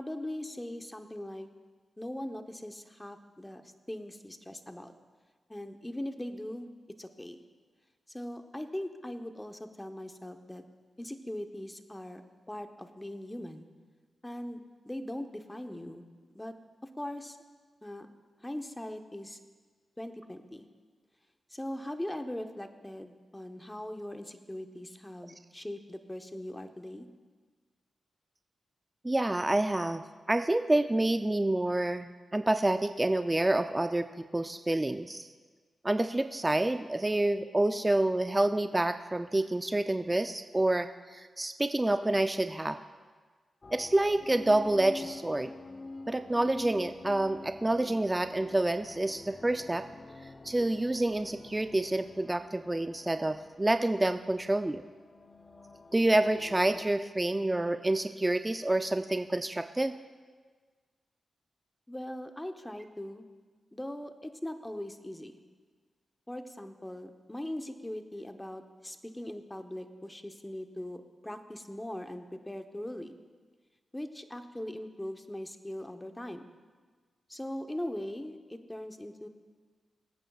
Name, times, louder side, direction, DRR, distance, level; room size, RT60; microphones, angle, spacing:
voice 1, 0.0-1.5 2.0-4.9 5.5-6.7 7.0-7.4 8.1-10.6 11.0-12.2 12.5-13.7 14.2-16.0 16.3-16.5 16.8-17.4 17.8-18.1 18.4-19.4 20.0-20.7 21.5-27.1 61.9-63.3 63.7-65.4 66.3-73.2 73.9-76.5 77.3-79.3, left 1 dB, 15° left, 7 dB, 0.9 m, -40 dB
voice 2, 29.0-30.0 30.3-35.3 35.8-42.8 43.7-45.5 46.1-49.8 50.4-54.9 55.9-60.0, right 1 dB, 20° right, 9 dB, 0.4 m, -28 dB
sound 1, 43.6-56.8, left 2 dB, 40° left, 0.6 m, -47 dB
21.5 x 8.9 x 2.4 m, 1.5 s
cardioid pair, 55°, 0 cm